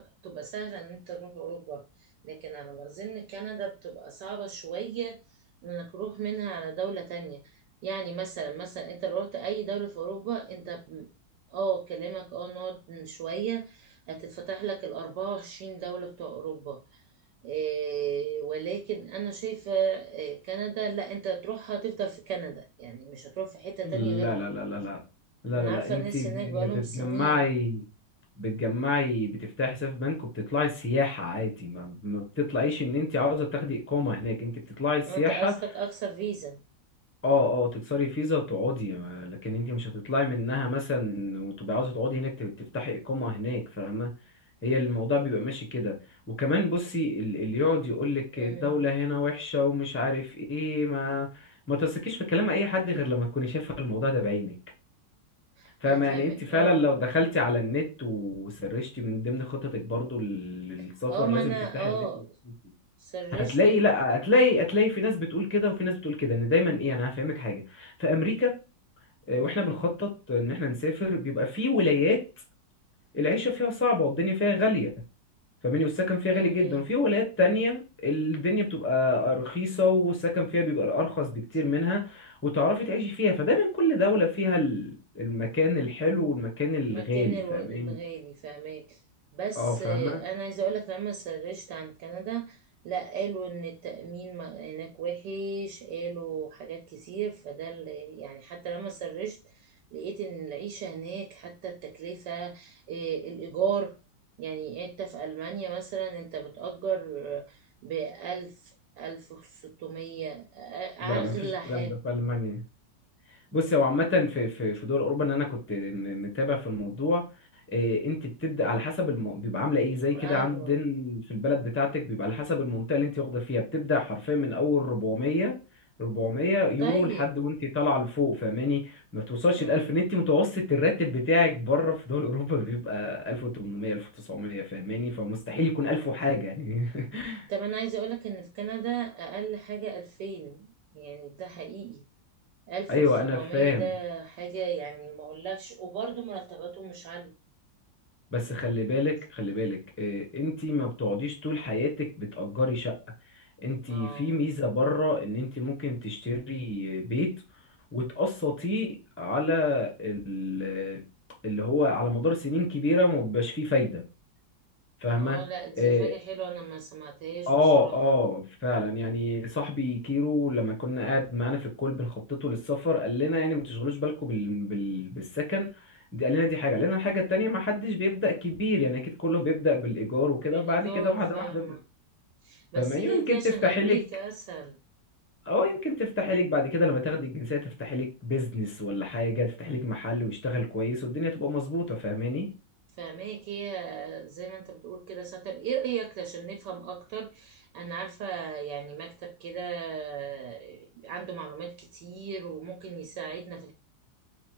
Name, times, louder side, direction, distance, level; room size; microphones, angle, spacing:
voice 1, 0.0-5.2 5.6-11.1 11.5-17.0 17.4-24.4 25.5-27.5 35.1-36.6 48.4-48.9 55.6-56.9 60.8-62.3 63.0-63.7 69.4-69.8 76.3-76.8 86.9-89.0 89.3-103.9 104.4-112.0 120.1-120.8 126.8-127.3 129.6-129.8 137.5-142.0 142.7-147.3 148.4-148.6 153.9-154.5 165.2-168.2 180.4-181.8 182.4-184.8 193.0-203.7, right 7 dB, 75° right, 1.2 m, -35 dB
voice 2, 23.8-25.0 25.4-27.8 28.4-35.5 37.2-44.1 44.6-46.0 46.3-54.5 55.8-62.0 63.4-68.6 69.3-72.2 73.1-74.9 75.6-87.9 89.6-90.2 111.0-112.6 113.5-117.2 117.7-125.6 126.0-137.5 142.9-143.9 148.3-152.9 153.6-157.4 157.9-161.0 161.4-164.0 165.0-165.4 165.8-166.1 167.5-175.7 176.1-181.8 182.8-184.0 185.4-192.5, left 2 dB, 15° left, 0.4 m, -27 dB
3.2 x 2.6 x 4.4 m
omnidirectional pair, 1.9 m